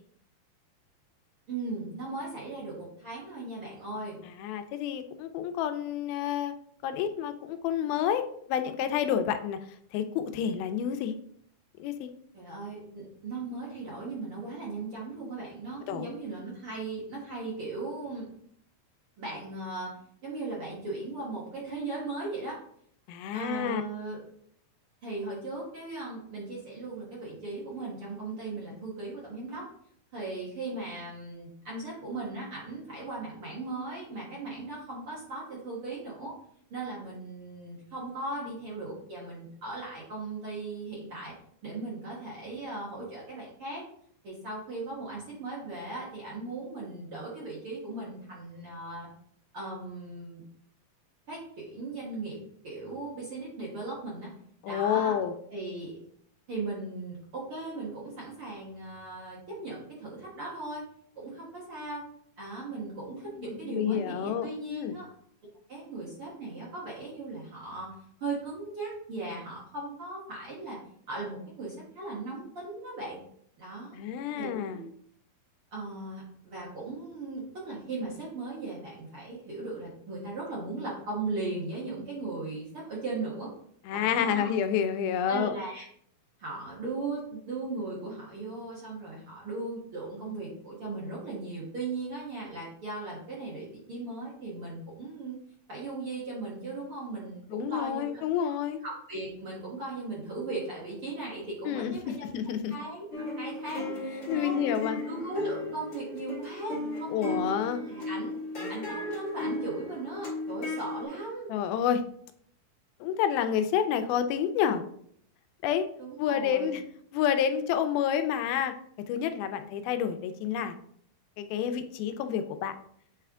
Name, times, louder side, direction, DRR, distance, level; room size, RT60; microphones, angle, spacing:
voice 1, 1.5-4.2 12.3-18.3 19.2-22.6 23.3-24.2 25.0-29.7 30.1-36.3 36.7-41.3 41.6-43.8 44.2-49.1 49.5-50.4 51.3-52.4 52.6-54.3 54.6-55.2 55.5-56.0 56.5-60.8 61.1-62.1 62.4-65.1 65.7-67.9 68.2-70.8 71.1-73.2 73.6-74.0 74.3-74.8 75.7-83.5 83.9-84.5 85.3-85.9 86.4-95.3 95.7-98.2 98.8-102.3 102.7-104.7 105.1-108.4 108.7-111.5 116.0-116.7, right 3 dB, 55° right, -5 dB, 1.6 m, -38 dB
voice 2, 4.4-6.5 6.8-9.6 9.9-11.2 11.8-12.1 15.9-16.1 23.1-23.8 54.6-55.3 63.3-65.0 73.9-74.8 83.9-85.5 97.5-98.8 101.7-102.7 104.3-105.0 107.1-107.8 111.5-112.0 113.0-114.8 115.6-115.9 116.2-116.8 117.1-120.8 121.4-122.8, left 9 dB, 90° left, 8 dB, 2.5 m, -29 dB
sound 1, 103.1-111.0, left 2 dB, 45° left, 1.7 m, -36 dB
8.3 x 3.3 x 3.6 m, 0.66 s
omnidirectional pair, 4.2 m